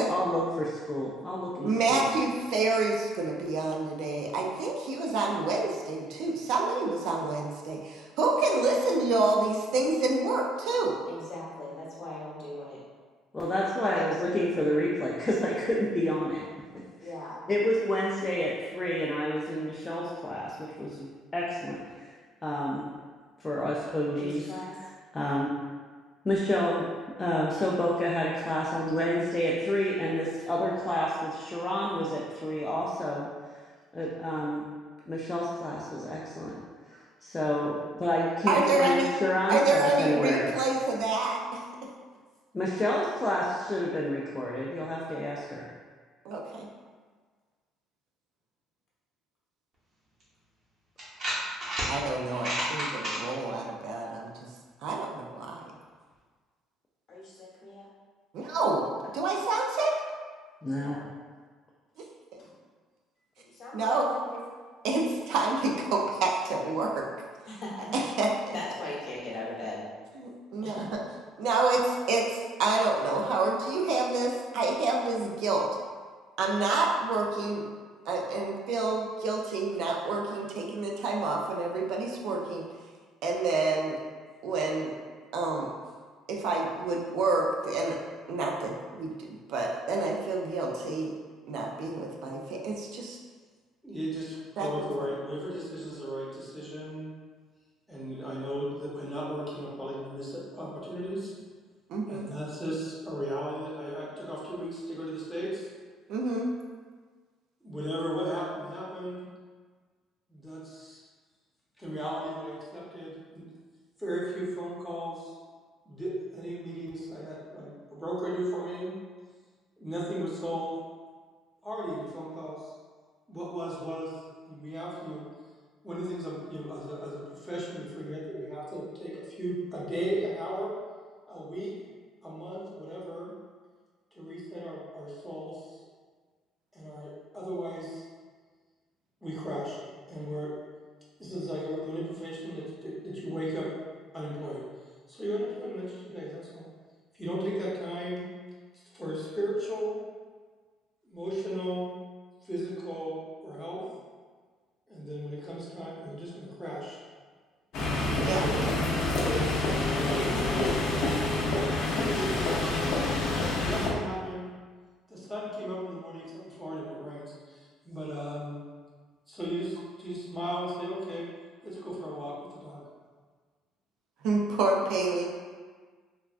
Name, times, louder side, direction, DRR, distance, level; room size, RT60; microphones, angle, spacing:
voice 1, 0.1-2.1 13.3-16.4 17.5-22.1 22.4-22.9 23.4-24.5 25.1-25.5 26.2-26.9 27.2-33.3 33.9-34.7 35.1-36.6 37.2-40.4 42.5-45.7 60.6-61.0, left 1 dB, 15° left, -4 dB, 0.3 m, -29 dB
voice 2, 1.6-10.9 38.5-39.1 39.5-41.6 46.2-46.7 51.9-54.3 54.8-55.6 58.3-58.9 59.1-60.0 63.7-64.5 64.8-67.1 67.9-68.6 70.2-70.9 71.4-75.7 76.4-77.6 78.1-82.7 83.2-84.0 84.4-84.9 85.3-85.7 86.3-88.0 88.3-91.1 91.5-93.2 94.6-95.1 101.9-102.2 106.1-106.5 158.2-158.5 174.2-175.3, right 3 dB, 70° right, 0 dB, 0.4 m, -28 dB
voice 3, 11.0-12.8 13.8-14.1 17.0-17.4 24.2-24.8 36.9-37.0 57.1-57.9 60.7-61.1 62.4-62.5 63.4-64.2 67.5-68.0 68.5-69.9 70.6-71.0, left 2 dB, 50° left, -6 dB, 0.9 m, -39 dB
sound 1, 50.2-50.3 51.0-51.9 52.3-53.2, equal, 40° right, 0.8 m, -31 dB
voice 4, 93.8-97.1 97.9-101.3 102.1-105.7 107.6-109.3 110.3-111.0 111.8-113.4 114.0-115.4 115.9-118.9 119.8-120.7 121.6-122.7 123.3-125.2 125.8-130.8 131.3-131.7 132.2-133.3 134.1-135.8 136.7-138.0 139.2-140.5 141.2-143.7 144.1-144.6 145.1-146.6 147.1-148.3 148.9-150.0 151.0-152.0 152.4-153.8 154.9-157.0 157.9-158.7 159.1-159.5 159.9-161.2 161.9-162.8 163.5-164.5 165.1-168.6 169.3-171.3 171.6-172.8, equal, ahead, -7 dB, 0.7 m, -36 dB
sound 2, 157.7-163.9, left 2 dB, 70° left, 0.5 m, -28 dB
3.4 x 2.2 x 2.4 m, 1.5 s
cardioid pair, 145°, 0 cm